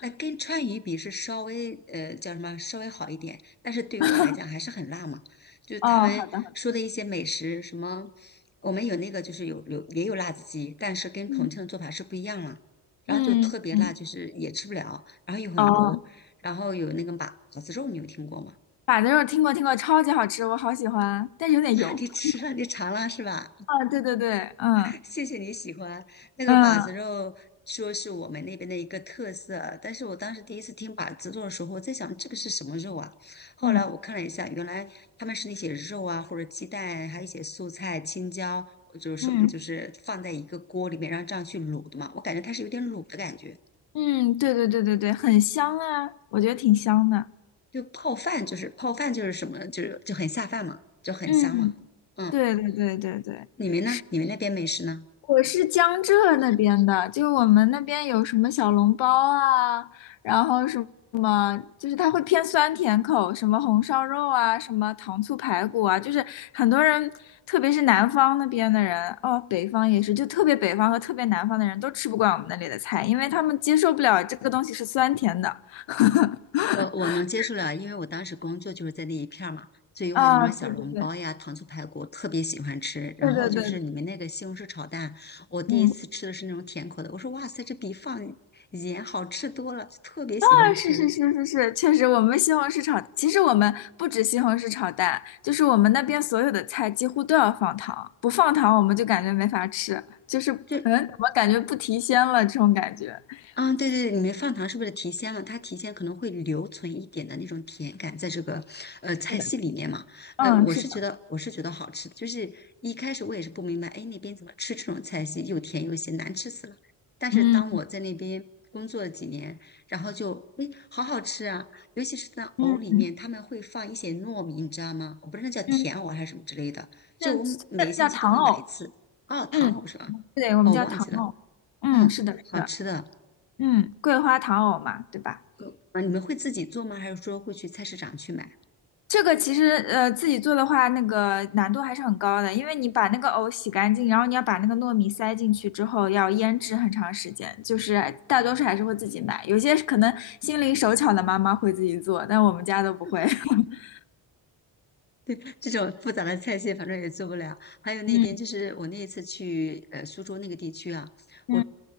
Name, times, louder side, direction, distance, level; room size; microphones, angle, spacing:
voice 1, 0.0-6.3 6.6-12.6 13.1-16.0 16.4-18.5 21.7-23.5 24.8-43.6 47.7-50.8 51.0-51.7 52.2-52.4 53.6-55.1 76.8-79.7 79.9-91.1 100.7-100.9 103.6-116.8 117.2-118.4 118.7-128.9 129.3-130.1 130.6-131.2 131.9-132.1 132.5-133.1 135.6-138.5 153.2-153.3 155.3-161.6, left 3 dB, 20° left, 0.9 m, -33 dB
voice 2, 4.0-4.4 5.8-6.4 11.3-11.5 13.1-13.9 15.6-16.0 18.9-22.0 23.7-25.0 26.5-26.9 33.6-33.9 39.2-39.5 43.9-47.3 51.3-51.7 52.3-53.5 53.9-54.0 55.3-60.9 61.1-67.1 67.5-77.5 80.1-81.1 83.2-83.8 85.7-85.9 90.4-103.4 109.3-109.4 110.4-110.8 117.3-117.6 122.6-123.1 125.7-125.9 127.2-127.4 127.8-128.6 129.5-129.8 130.1-131.3 131.8-132.7 133.6-135.4 139.1-154.0 158.1-158.3 161.5-161.6, left 15 dB, 65° left, 0.7 m, -23 dB
23.5 x 15.5 x 8.9 m
supercardioid pair, 45°, 49 cm